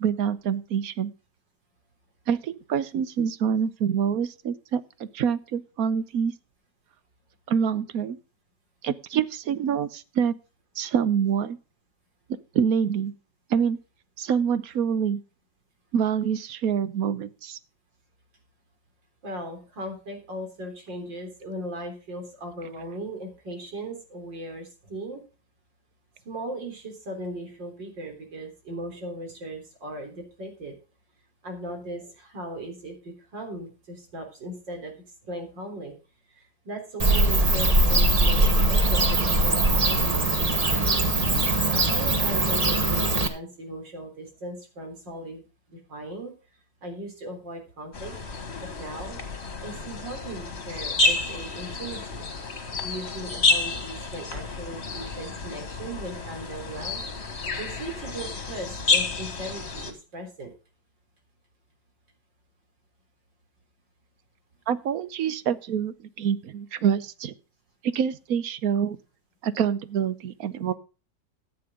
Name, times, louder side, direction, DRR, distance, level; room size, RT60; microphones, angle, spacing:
voice 1, 0.0-1.1 2.3-6.3 7.5-8.2 8.8-10.3 10.8-11.6 12.5-13.1 13.5-13.8 14.2-15.2 15.9-17.6 64.7-67.3 67.9-69.0 69.4-70.7, right 7 dB, 60° right, 15 dB, 1.2 m, -26 dB
voice 2, 19.2-25.2 26.2-30.7 31.4-34.9 35.3-35.9 36.4-41.1 41.7-45.4 45.7-46.3 46.8-48.1 48.8-49.2 49.6-57.0 57.6-60.5, right 1 dB, 85° right, 3 dB, 4.3 m, -38 dB
Bird / Cricket, 37.0-43.3, right 2 dB, 25° right, 1.1 m, -21 dB
sound 1, 47.9-59.9, left 3 dB, 40° left, 1.9 m, -29 dB
13.5 x 8.7 x 3.7 m, 0.33 s
omnidirectional pair, 1.9 m